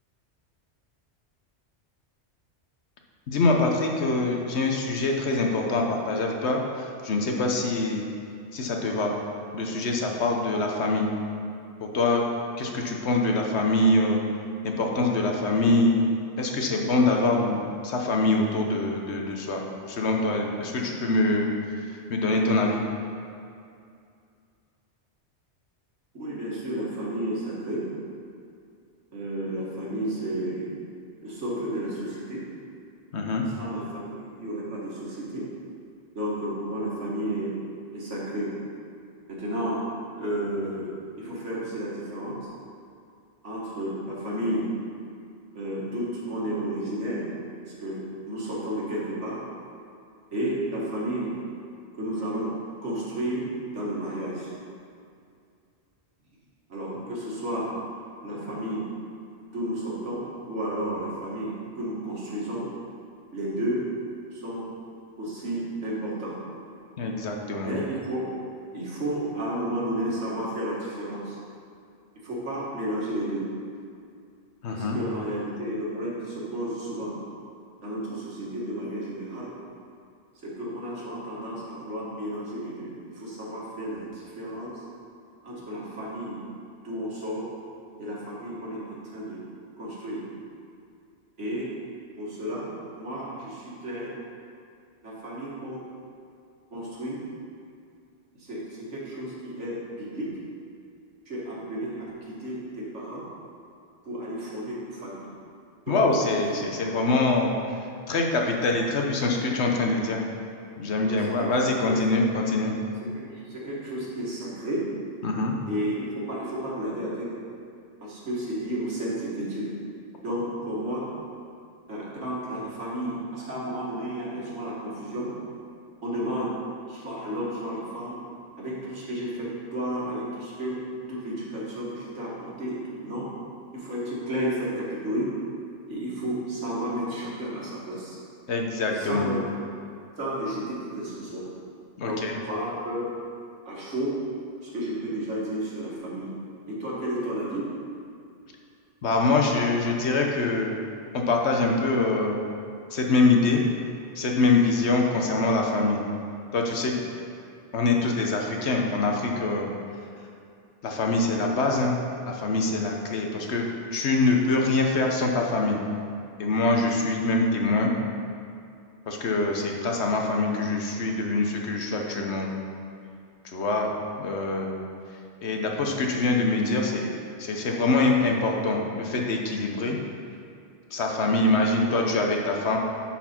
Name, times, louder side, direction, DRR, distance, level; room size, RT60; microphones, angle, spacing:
voice 1, 3.3-8.0 8.5-9.2 9.5-11.1 11.8-12.2 12.6-14.2 14.6-16.0 16.4-21.5 22.1-22.8 33.1-33.4 67.0-67.7 74.6-75.0 105.9-107.5 108.1-110.2 110.8-112.7 115.2-115.5 138.5-139.3 142.0-142.4 149.0-150.7 151.1-152.4 152.9-153.6 154.2-156.0 156.5-157.1 157.7-159.7 160.8-162.0 162.3-165.8 166.4-167.9 169.1-172.5 173.5-173.9 174.2-174.7 175.4-177.1 177.4-180.0 180.9-182.8, left 2 dB, 70° left, 1 dB, 1.2 m, -24 dB
voice 2, 26.1-27.9 29.1-30.7 31.2-32.5 33.6-35.5 36.2-37.6 37.9-38.5 39.3-39.9 40.2-42.5 43.4-44.7 45.5-47.3 47.7-49.4 50.3-51.3 51.9-52.5 52.8-54.5 56.7-57.7 58.2-58.9 59.5-62.7 63.3-63.9 64.3-64.6 65.2-66.4 67.6-68.4 68.7-71.4 72.2-73.5 74.7-77.2 77.8-79.5 80.4-84.8 85.4-86.4 86.8-87.5 88.0-89.4 89.8-90.3 91.4-91.7 92.2-92.7 93.0-94.2 95.0-95.8 96.7-97.2 98.4-100.3 101.3-103.3 104.1-105.3 105.9-106.1 106.3-106.4 111.0-112.0 113.1-114.9 115.7-116.0 116.3-117.3 118.0-119.7 120.2-121.1 121.9-125.3 126.0-126.5 126.9-128.2 128.6-130.8 131.1-133.3 133.7-135.3 135.9-138.2 138.9-139.5 140.2-141.5 142.0-143.1 143.6-144.2 144.6-146.3 146.7-147.7, right 1 dB, 85° right, -5 dB, 2.0 m, -32 dB
11.5 x 4.3 x 4.4 m, 2.4 s
omnidirectional pair, 1.2 m